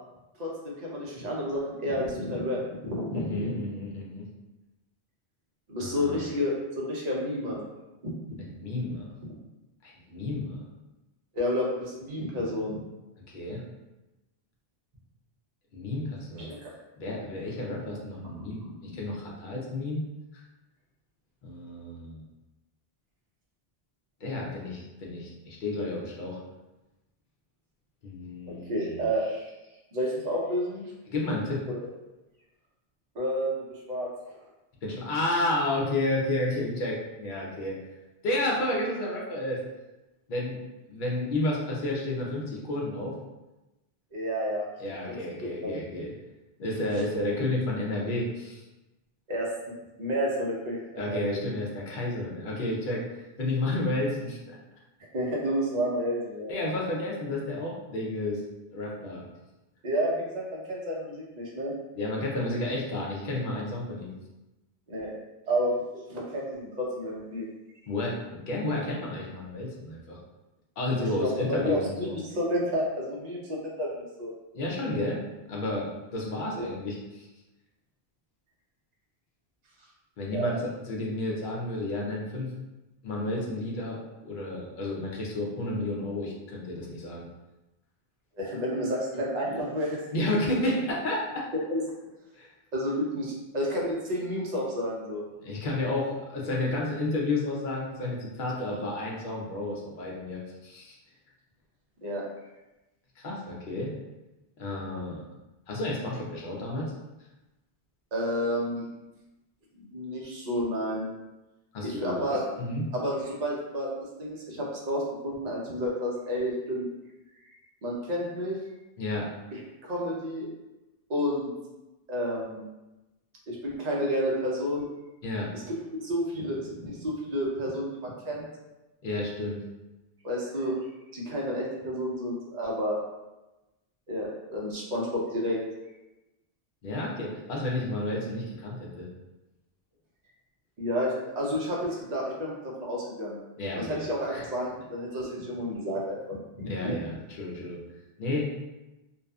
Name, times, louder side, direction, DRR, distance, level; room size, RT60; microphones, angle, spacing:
voice 1, 0.4-3.5 5.7-7.6 8.0-8.4 11.3-12.8 16.4-16.7 18.6-18.8 28.5-29.5 29.9-30.9 31.7-31.8 33.1-33.5 33.9-34.1 44.1-44.7 45.1-45.2 45.6-45.7 49.3-51.4 55.1-56.5 59.8-61.7 64.9-65.1 65.5-65.7 66.1-67.4 71.0-71.8 72.1-74.3 76.6-76.7 80.3-80.5 88.4-90.4 91.5-91.8 92.7-95.2 102.0-102.2 108.1-108.8 109.8-111.1 111.8-112.4 112.9-113.9 114.2-116.9 117.5-118.6 119.5-120.5 121.1-121.5 122.1-122.6 123.5-124.9 125.5-125.7 126.0-128.5 130.2-130.8 131.1-133.0 134.1-135.6 140.8-143.4 143.7-146.9, equal, 45° right, -3 dB, 0.7 m, -30 dB
voice 2, 3.1-4.2 5.8-6.2 8.4-9.1 9.8-10.6 13.3-13.6 15.7-16.5 17.0-20.0 21.4-22.2 24.2-26.4 28.0-29.0 31.1-31.6 34.8-37.8 38.2-39.6 40.3-40.6 40.9-43.1 44.8-46.1 46.6-48.6 51.0-53.0 53.4-54.6 56.5-58.4 58.7-59.2 61.9-64.1 67.9-70.2 70.8-72.1 74.5-75.2 75.5-77.3 80.2-82.5 83.0-87.3 90.1-91.4 92.4-92.5 95.4-101.0 103.2-103.9 104.6-105.2 105.7-106.9 111.7-112.8 119.0-119.3 125.2-125.5 129.0-129.6 136.8-139.1 143.6-144.0 144.3-144.5 146.6-147.8 148.2-148.5, left 2 dB, 55° left, -3 dB, 0.7 m, -31 dB
2.6 x 2.3 x 2.3 m, 1.0 s
omnidirectional pair, 1.1 m